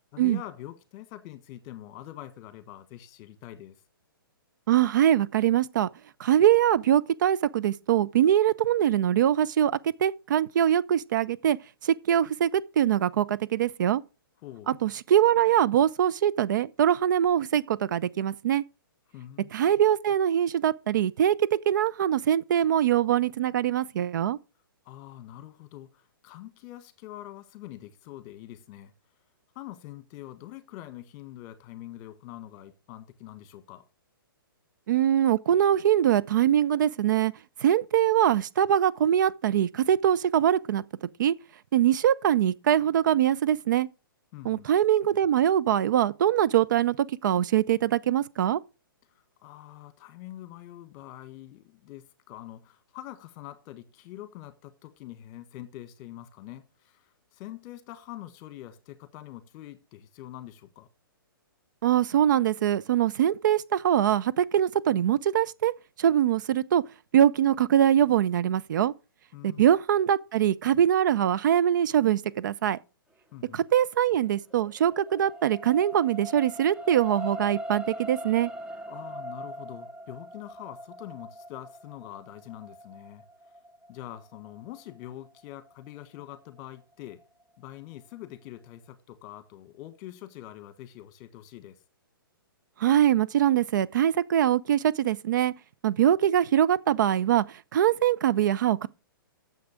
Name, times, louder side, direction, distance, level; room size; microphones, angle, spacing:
voice 1, 0.1-3.8 14.4-14.7 19.1-19.5 24.8-28.9 29.5-33.8 44.3-44.7 49.4-60.9 69.3-69.6 73.3-73.7 78.9-83.3 83.9-87.2 87.6-91.8, left 14 dB, 35° left, 1.5 m, -44 dB
voice 2, 4.7-5.9 6.2-11.6 11.8-14.0 14.7-18.6 19.5-24.4 34.9-37.3 37.6-41.3 41.7-43.9 44.4-48.6 61.8-65.7 66.0-66.8 67.1-68.9 69.4-72.8 73.5-78.5 92.8-95.5 95.8-98.9, right 10 dB, 55° right, 0.6 m, -23 dB
sound 1, 74.1-86.6 87.1-87.2, equal, 5° right, 1.1 m, -41 dB
9.4 x 7.2 x 5.0 m
hypercardioid pair, 125°, 12 cm